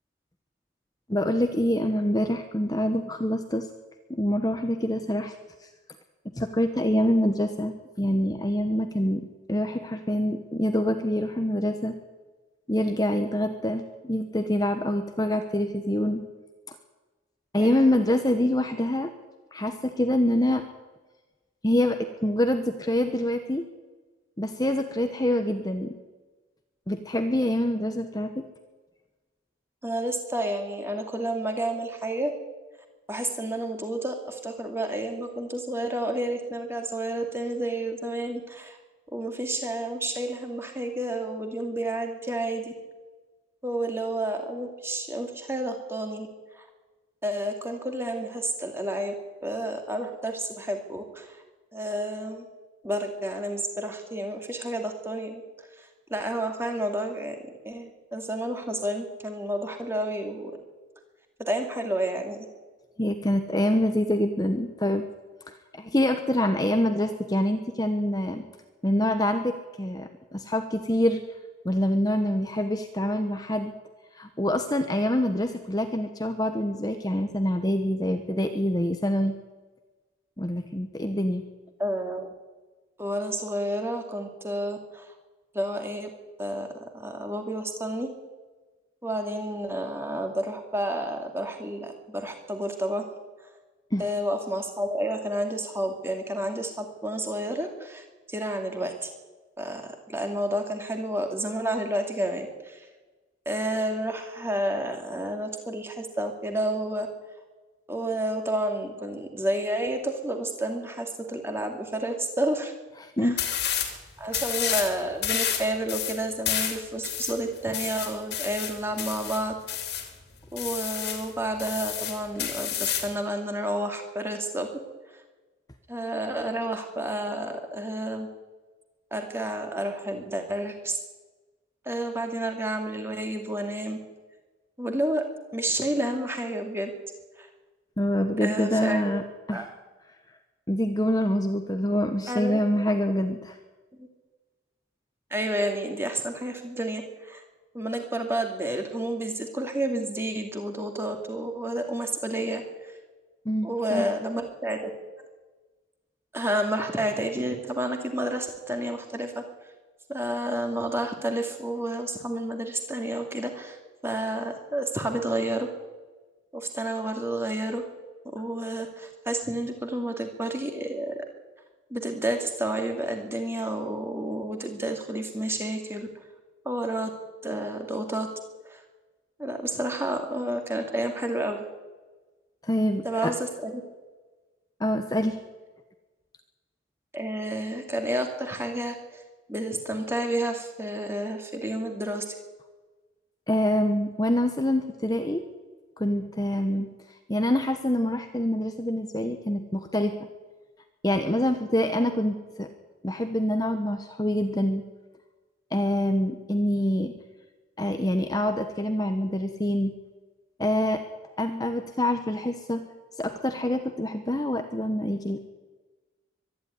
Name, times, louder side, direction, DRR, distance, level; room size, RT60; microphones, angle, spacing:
voice 1, 1.1-3.7 4.1-5.4 5.6-5.7 6.3-11.9 12.7-16.2 16.7-16.8 17.5-19.1 19.5-20.6 21.6-23.6 24.4-25.9 26.9-28.4 63.0-65.0 65.5-68.4 68.8-71.2 71.6-73.7 74.1-79.3 80.4-81.4 93.9-94.1 113.0-113.4 138.0-139.2 139.5-139.7 140.7-143.6 153.4-154.0 182.6-183.3 184.8-185.4 193.5-195.4 196.0-196.9 197.3-200.1 201.0-202.7 203.0-204.8 205.7-207.1 207.8-209.9 210.6-211.0 211.4-212.8 213.2-215.4, left 1 dB, 20° left, 6 dB, 1.1 m, -26 dB
voice 2, 17.6-17.9 29.8-32.3 33.1-38.8 39.1-42.7 43.6-46.3 46.6-46.7 47.2-49.1 49.4-51.4 51.7-52.5 52.8-55.4 55.7-57.4 57.6-60.6 61.4-62.5 81.8-82.3 83.0-85.1 85.5-86.1 86.4-88.1 89.0-93.1 94.0-99.1 99.6-102.9 103.5-107.1 107.9-112.7 113.2-113.3 114.2-119.5 120.5-124.7 125.9-128.3 129.1-131.0 131.8-134.0 134.8-135.2 135.5-136.9 137.4-137.5 138.4-139.2 139.5-139.7 142.3-142.6 144.0-144.1 145.3-147.4 147.7-153.0 153.6-154.9 156.3-159.4 160.1-163.8 164.0-165.7 166.5-167.8 168.2-171.2 171.9-176.1 176.6-177.1 177.4-178.3 178.7-178.8 179.4-181.6 183.0-183.8 187.1-189.2 189.5-192.3 211.4-211.6, right 1 dB, 15° right, 4 dB, 2.5 m, -30 dB
sound 1, 113.4-113.9 114.3-114.9 115.2-120.1 120.6-121.3 121.6-123.1, left 10 dB, 60° left, 2.9 m, -30 dB
23.5 x 11.5 x 9.8 m, 1.3 s
head